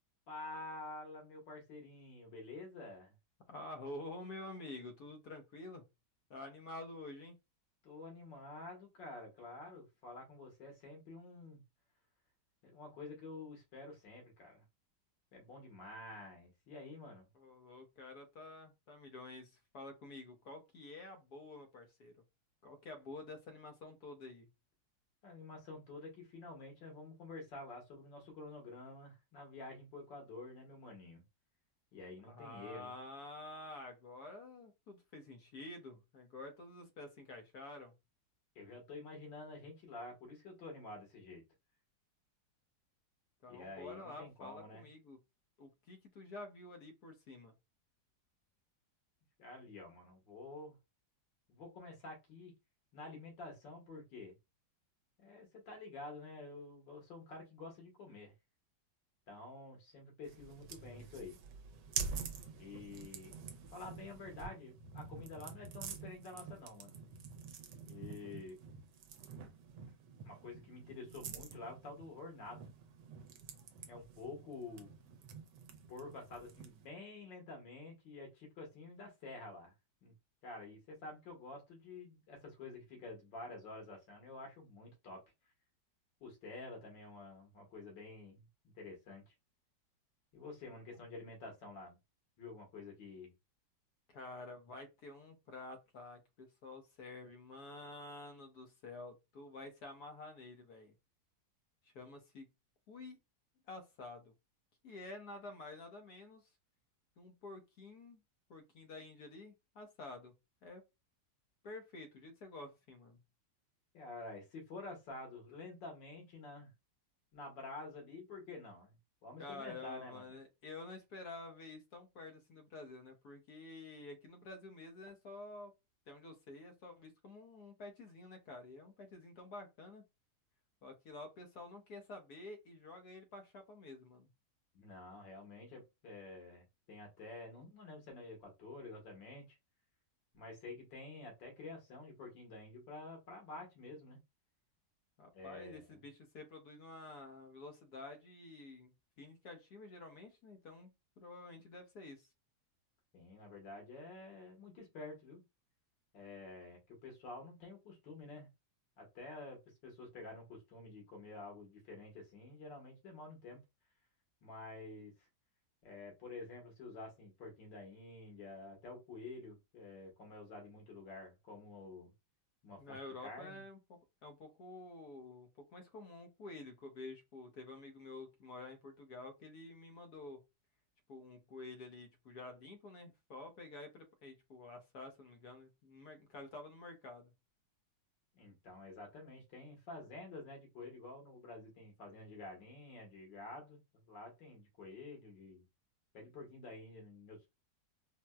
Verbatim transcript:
Fala, meu parceirinho, beleza? Arô, meu amigo, tudo tranquilo? Tá animado hoje, hein? Tô animado, cara, claro. Falar com você é sempre um, é uma coisa que eu espero sempre, cara. É bom demais. E aí, mano? Ô, o cara tá, tá milhões. Fala comigo, qual que é a boa, meu parceiro? Qual que é a boa dessa animação toda aí? A animação toda é que finalmente nós vamos conversar lá sobre o nosso cronograma na viagem pro Equador, né, meu maninho? E aí não tem erro. Ah, agora tudo fez sentido. Agora todas as peças se encaixaram. Eu já tô imaginando a gente lá, por isso que eu tô animado desse jeito. E Então, aí bora não lá, tem fala como, né? comigo. O que que tu já viu ali por cima? Ali, ó, mano, vou, vou começar aqui na alimentação, porque É, você tá ligado, né? Eu, eu sou um cara que gosta de comer. Então, sempre pesquiso muito bem isso aí. E falar bem a verdade, a comida lá não é tão diferente da nossa não, mano. E uma coisa que me interessou muito lá é o tal do hornado. É um pouco porco assado assim, bem lentamente, e é típico assim da serra lá. Cara, e você sabe que eu gosto de essas coisas que ficam várias horas assando, eu acho muito top. Costela também é uma, uma coisa bem interessante. E você, mano, questão de alimentação lá, viu alguma coisa que. Cara, vai ter um prato lá que o pessoal serve. Mano do céu, tu vai se amarrar nele, velho. Chama-se cui assado, que é nada mais, nada menos que um porquinho, porquinho da Índia ali, assado. É perfeito, o jeito que você gosta assim, mano. Cara, se for assado lentamente na, na brasa ali, por que não? Vamos experimentar, Caramba, né, mano? mano, eu não esperava ver isso tão perto assim no Brasil, né? Porque aqui no Brasil mesmo é só, até onde eu sei, é só visto como um um petzinho, né, cara? E é um petzinho tão bacana. Só que lá o pessoal não quer saber e joga ele pra chapa mesmo, mano. Não, realmente é, é, tem até. Não, não lembro se é no Equador exatamente, mas sei que tem até criação de porquinho da Índia para abate mesmo, né? Rapaz, esses É, bichos se reproduzem numa velocidade significativa, geralmente, né? Então, provavelmente deve ser isso. sim, na verdade é muito esperto, viu? É que o pessoal não tem o costume, né? Até as pessoas pegaram o costume de comer algo diferente assim, geralmente demora um tempo. Mas, é, por exemplo, se usassem porquinho da Índia, até o coelho, é, como é usado em muito lugar, como uma Na fonte de Europa é carne. um pouco, é um pouco, um pouco mais comum o coelho, que eu vejo, tipo, teve um amigo meu que mora em Portugal que ele me mandou, tipo, um coelho ali, tipo, já limpo, né? Só pegar e, prepa- e tipo, assar, se eu não me engano. No mer- no caso, tava no mercado. Então, exatamente, tem fazendas, né, de coelho, igual no Brasil tem fazenda de galinha, de gado, lá tem de coelho, de até de porquinho da Índia, em outros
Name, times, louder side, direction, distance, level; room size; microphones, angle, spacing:
voice 1, 0.3-3.1 7.8-11.6 12.6-14.6 15.3-17.3 25.2-31.2 31.9-33.0 38.6-41.4 43.5-44.9 49.4-50.8 51.5-52.5 52.9-54.4 55.2-58.3 59.3-61.4 62.5-63.3 63.7-67.0 67.9-68.6 70.2-72.7 73.8-74.9 75.9-79.7 80.0-80.1 80.4-85.2 86.2-88.5 88.8-89.3 90.3-92.0 92.4-93.3 113.9-116.7 117.3-119.0 119.2-120.4 134.7-139.6 140.3-144.2 145.3-146.0 153.1-155.4 156.1-158.5 159.0-163.6 164.4-165.3 165.8-172.1 172.6-173.6 188.3-195.6 196.1-197.5, left 3 dB, 85° left, 2.0 m, -49 dB
voice 2, 3.5-5.8 6.3-7.3 17.3-22.1 22.6-24.5 32.3-37.9 43.4-45.2 45.6-47.5 94.1-101.0 101.8-102.5 102.9-103.2 103.7-104.3 104.8-106.5 107.2-108.2 108.5-110.3 110.6-110.8 111.6-113.2 119.4-125.7 126.1-130.1 130.8-134.3 145.2-152.3 172.7-180.4 181.1-187.3, left 2 dB, 65° left, 1.3 m, -50 dB
sound 1, 60.2-76.9, right 6 dB, 75° right, 1.2 m, -48 dB
4.3 x 2.1 x 2.3 m
omnidirectional pair, 1.9 m